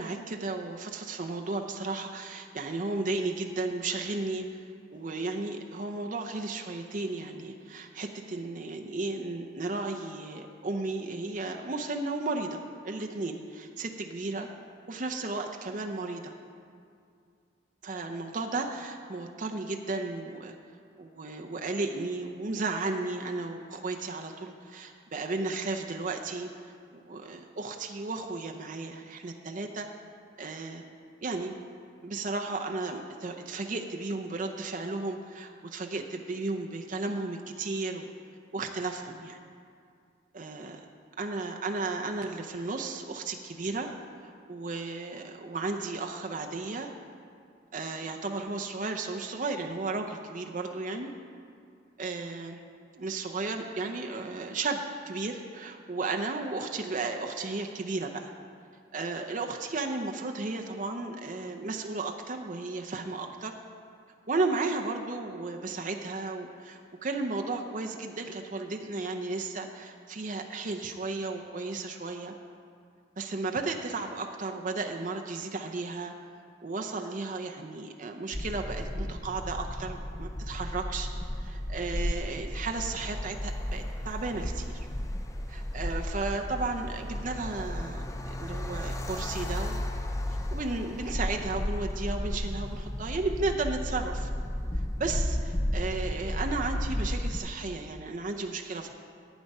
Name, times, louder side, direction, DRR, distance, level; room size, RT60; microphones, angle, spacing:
voice 1, 0.0-14.5 14.9-16.3 17.8-20.6 21.0-26.5 26.9-29.9 30.4-30.8 31.2-31.5 32.0-38.1 38.5-39.4 40.3-40.8 41.2-43.9 44.5-46.9 47.7-51.1 52.0-52.6 52.9-58.3 58.9-63.5 64.3-72.3 73.2-76.1 76.6-81.1 81.4-84.9 85.5-88.0 88.4-89.9 90.3-94.3 95.0-98.9, right 3 dB, 40° right, 3 dB, 0.6 m, -34 dB
sound 1, 78.3-97.4, left 1 dB, 15° left, 0.5 m, -33 dB
11.5 x 8.5 x 5.4 m, 2.4 s
head